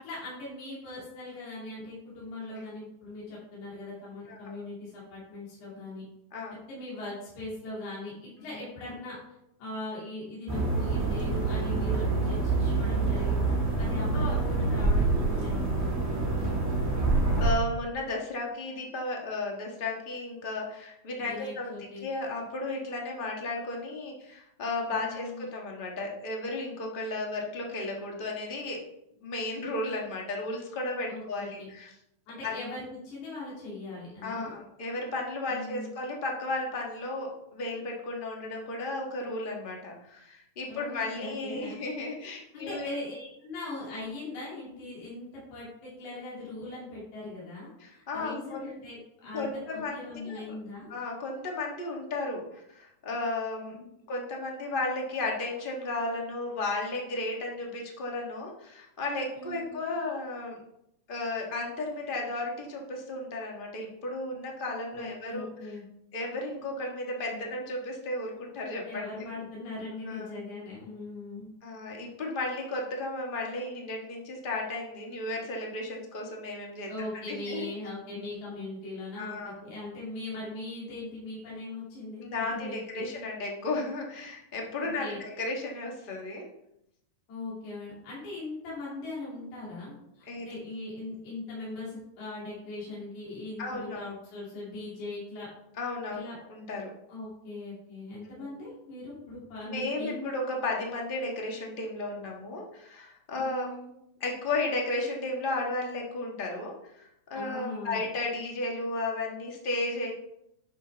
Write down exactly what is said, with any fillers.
అట్లా అంటే మీ పర్సనల్‌గా గాని, అంటే కుటుంబంలో హ్మ్. గాని, ఇప్పుడు మీరు చెప్తున్నారు గదా! కమ్యూ ఆ! కమ్యూనిటీస్ అపార్ట్మెంట్స్‌లో గాని, ఆ! లేకపోతే మీ వర్క్ స్పేస్‌లో గాని, ఇట్లా హ్మ్. ఎప్పుడన్నా ఆహ్, ఇ ఇది నువ్వు, ఇది నేను అని మీరు చర్చించుకోవడం జరిగిందా? అది ఆ! అవగాహన రావడం జరిగిందా? ఆహ్, మొన్న దసరాకి, దీపావ ఆహ్, దసరాకి ఇంకా వినాయక వినాయక చవితి. చవితికి అప్పుడు ఇట్లానే మాట్లాడుకొని ఆహ్, బా హ్మ్. చేసుకున్నామనమాట. ఎవరు ఇంకొకళ్ళ వర్క్‌లోకెళ్ళకూడదు అనేది మెయిన్ రూల్ అనమాట. రూల్స్ కూడా ఓకే. పెట్టుకోవాలి. ఓకే. అంటే అన్ ఎవరికిచ్చింది వాళ్ళు చెయ్యాలి. ఆ! అంతేనా? ఎవరి పనులు వాళ్ళు హ్మ్. చేసుకోవాలి. పక్క వాళ్ళ పనిలో వేలు పెట్టకుండా ఉండడం కూడా ఒక రూల్ అనమాట. ఇప్పుడు ఓకే. మళ్ళీ ఓకే. అంటే ఇవి ఏ ఏమన్నా అయ్యిందా? ఇంటి ఇంత పర్టిక్యులర్‌గా అది రూల్ అని పెట్టారు గదా! ఆ! రీజన్ కొం అంటే అంతకుముందు కొంతమంది ఏమన్నా అయిందా? ఆ! కొంతమంది ఉంటారు. ఆహ్, హ్మ్. కొంతమంది వాళ్ళకి అటెన్షన్ కావాలనో, వాళ్ళే గ్రేట్ అని చూపించుకోవాలనో, వాళ్ళు ఎక్కువ హ్మ్. ఎక్కువ ఆహ్, అందరి మీద అథారిటీ చూపిస్తూ ఉంటారనమాట. ఇప్పుడు ఉన్న కాలంలో ఓకే. ఎవరు ఓకే. ఎవరు ఇంకొకళ్ళ మీద ఎ పెత్తనం చూపిస్తే ఊరుకుంటారు ఎవరు చెప్పండి. పడుతున్నారండి ఆ! నిజంగానే. హ్మ్. ఆ! ఇప్పుడు మళ్ళీ కొత్తగా మ మళ్ళీ నిన్నటి నుంచి స్టార్ట్ అయింది. న్యూ ఇయర్ సెలబ్రేషన్స్ కోసం ఏమేం ఓకే. చేద్దామని. మీ ఓకే. మీ కమ్యూనిటీలోనా? ఆ! ఓకే. ఓకే. అంటే మీ మరి మీదేంటి? మీ పనేమొచ్చింది? అంటే నాది మీకు డెకరేషన్ అండి ఎక్కువ. ఎప్పుడు ఓకే. నాకు డెకరేషనే వస్తది. ఓకే. మేడం. అంటే ఇంతమంది అని ఉంటారా? అంటే ఏది ఈ ఇన్ ఇంత మెంబర్స్ ఆహ్, డెకరేషన్‌కి, ఇంతమంది అవునవును. ఔట్‌సోర్స్, డీజే ఇట్లా, ఇలా అవునవును. ఉంటారు. ఓకే. ఓకే. ఎంతమంది మీరు ఇప్పుడు ప మీ టీమ్? మేమిప్పుడు ఒక పది మంది డెకరేషన్ టీమ్‌లో ఉన్నాము. ఆహ్, హ్మ్. ఎక్కువ ఈ డెకరేషన్ టీమ్‌లో ఆడవాళ్ళే ఎక్కువుంటారు. ఆహ్, అవునవును. బయట డీజేలు అవన్నీ స్టేజ్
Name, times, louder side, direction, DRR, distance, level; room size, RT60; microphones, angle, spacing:
voice 1, 0.0-6.0 6.7-9.2 9.6-15.9 21.2-22.1 24.9-25.5 31.1-31.7 32.3-34.6 35.5-35.9 40.7-41.8 42.5-50.9 53.7-53.8 59.4-59.8 64.9-65.8 67.3-67.4 68.9-71.5 76.9-83.0 84.8-85.2 87.3-95.5 96.1-96.4 97.1-100.3 103.4-103.9 107.3-108.0, left 2 dB, 70° left, -7 dB, 4.0 m, -40 dB
voice 2, 4.3-4.6 6.3-6.6 8.4-8.6 14.1-14.4 17.4-21.7 22.0-28.8 29.2-31.9 32.4-32.6 34.2-43.0 47.8-48.7 49.3-50.5 50.9-53.8 54.1-60.6 61.1-65.7 66.1-69.3 70.1-70.3 71.6-76.9 77.2-77.6 79.1-79.7 82.2-86.5 90.2-90.6 93.6-94.0 95.8-96.2 96.5-96.9 98.3-98.5 99.7-103.7 104.2-110.1, left 2 dB, 35° left, -1 dB, 0.8 m, -34 dB
sound 1, 10.5-17.5, right 3 dB, 10° right, 1.3 m, -26 dB
11.0 x 6.4 x 3.4 m, 0.82 s
omnidirectional pair, 3.5 m